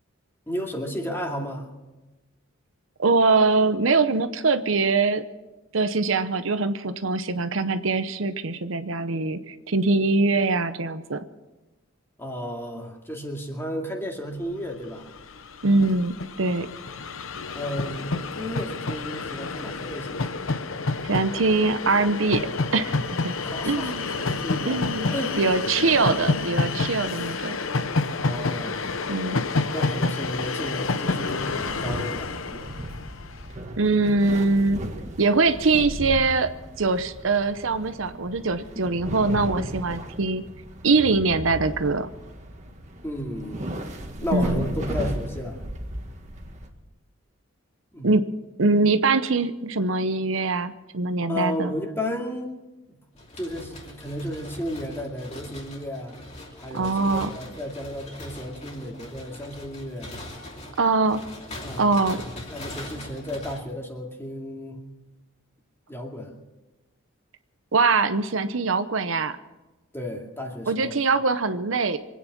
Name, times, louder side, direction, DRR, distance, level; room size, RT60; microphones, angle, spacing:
voice 1, 0.5-1.8 12.2-15.1 17.5-20.4 23.4-24.8 25.1-25.5 28.2-29.1 29.7-32.4 43.0-45.6 47.9-48.1 51.3-52.5 52.9-53.0 53.4-56.2 56.6-60.1 61.6-64.8 65.9-66.3 69.9-70.9, equal, 10° left, 1 dB, 2.3 m, -33 dB
voice 2, 3.0-5.2 5.7-11.2 15.6-16.7 21.0-22.9 23.2-23.3 23.7-24.1 24.7-25.1 25.4-27.6 29.1-29.5 33.8-34.8 35.2-36.5 36.8-40.4 40.8-42.1 44.3-44.7 48.0-48.2 48.6-51.7 56.7-57.3 60.8-61.2 61.8-62.2 67.7-69.4 70.7-72.0, right 3 dB, 75° right, 10 dB, 0.9 m, -23 dB
Train, 14.8-14.9 15.1-33.5, left 3 dB, 85° left, 0.9 m, -29 dB
sound 1, 31.3-46.7, equal, 35° right, 1.9 m, -35 dB
sound 2, 53.1-63.6, left 1 dB, 35° left, 3.0 m, -41 dB
25.0 x 9.5 x 6.0 m, 1.1 s
head